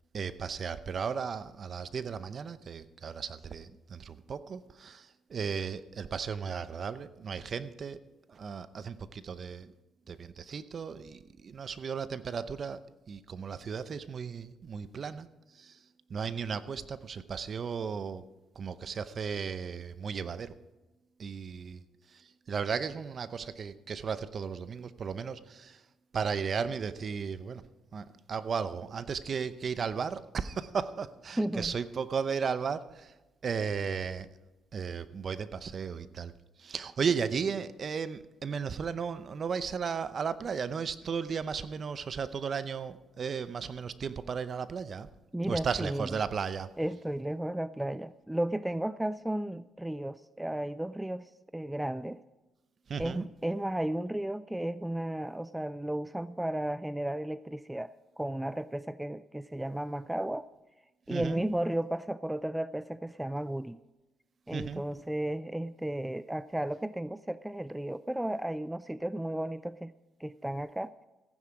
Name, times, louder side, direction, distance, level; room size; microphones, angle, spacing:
voice 1, 0.1-8.0 8.3-9.7 10.1-12.8 13.1-15.3 15.6-15.8 16.1-18.2 18.6-20.5 21.2-21.8 22.1-25.8 26.1-27.6 27.9-33.1 33.4-34.3 34.7-36.3 36.6-45.1 45.5-46.7 52.9-53.3 61.1-61.4 64.5-64.8, right 6 dB, 50° right, 0.7 m, -35 dB
voice 2, 31.4-31.8 45.3-46.2 46.8-52.2 53.0-60.5 61.1-63.8 64.5-69.9 70.2-70.9, right 1 dB, 5° right, 0.3 m, -34 dB
15.0 x 9.7 x 5.0 m
cardioid pair, 90°, 0 cm